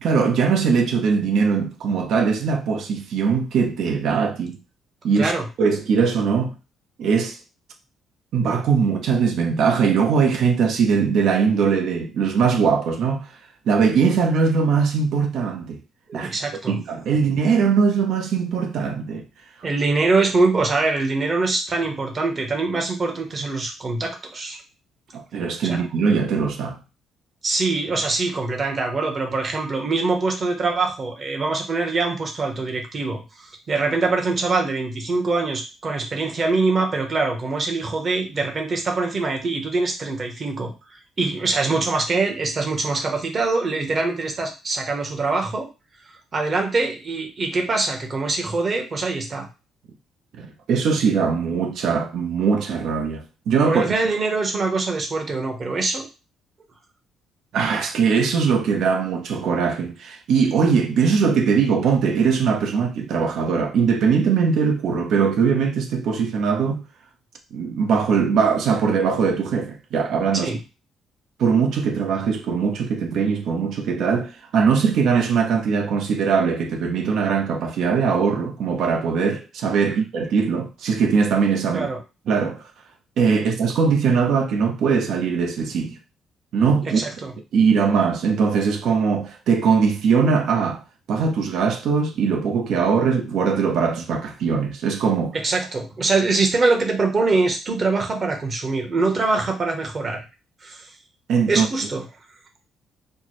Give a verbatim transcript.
Claro, ya no es el hecho del dinero como tal, es la posición que te da a ti. Y eso, Claro, pues, quieras o no, es, va con mucha desventaja. Y luego hay gente así de, de la índole de los más guapos, ¿no? La belleza no es lo más importante. La gente exacto. rica, el dinero no es lo más importante. El dinero es muy, o sea, a ver, el dinero no es tan importante, tan más importante son los contactos. No, pero es O que el sea, dinero ya te los da. sí, o sea, sí, completamente de acuerdo, pero por ejemplo, mismo puesto de trabajo, eh, vamos a poner ya un puesto alto directivo. De repente aparece un chaval de veinticinco años con experiencia mínima, pero claro, como es el hijo de, de repente está por encima de ti y tú tienes treinta y cinco. Y, o sea, es mucho más que él, estás mucho más capacitado, literalmente le estás sacando su trabajo adelante. ¿Y, y qué pasa? Que como es hijo de, pues ahí está. Eso sí da mucha, mucha rabia. Yo no Porque al puedo. final el dinero es una cosa de suerte o no, pero eso, Ah, es que eso es lo que da mucho coraje. Y oye, eso es lo que te digo, ponte, eres una persona que, trabajadora, independientemente del curro, pero que obviamente esté posicionado bajo el, ba- o sea, por debajo de tu jefe, ya, hablando así. sí, Por mucho que trabajes, por mucho que te empeñes, por mucho que tal, a no ser que ganes una cantidad considerable que te permita una gran capacidad de ahorro, como para poder saber invertirlo, si es que tienes también esa mente, claro, claro, eh, estás condicionado a que no puedes salir de ese sitio, no puedes exacto. ir a más, entonces es como te condiciona a paga tus gastos y lo poco que ahorres, guárdatelo para tus vacaciones, es como, Exacto. O sea, el sistema lo que te propone es tú trabaja para consumir, no trabaja para mejorar. Es entonces, justo.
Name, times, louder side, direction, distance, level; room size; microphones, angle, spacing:
voice 1, 0.0-4.6 5.0-5.3 5.6-6.5 7.0-7.4 8.3-13.3 13.7-15.8 16.1-16.3 16.7-19.2 25.1-26.8 50.4-53.9 57.5-66.8 67.5-70.5 71.4-81.9 82.3-82.6 83.2-86.0 86.5-87.0 87.5-90.8 91.1-95.4 101.3-101.7, right 5 dB, 70° right, 0.7 m, -21 dB
voice 2, 16.1-16.8 19.6-24.6 25.6-25.8 27.4-40.7 41.2-45.7 46.3-49.5 53.6-56.1 70.3-70.6 81.7-82.0 86.8-87.3 95.3-100.2 100.6-100.9 101.5-102.0, right 3 dB, 35° right, 1.0 m, -23 dB
4.4 x 2.1 x 3.1 m
cardioid pair, 115°, 0 cm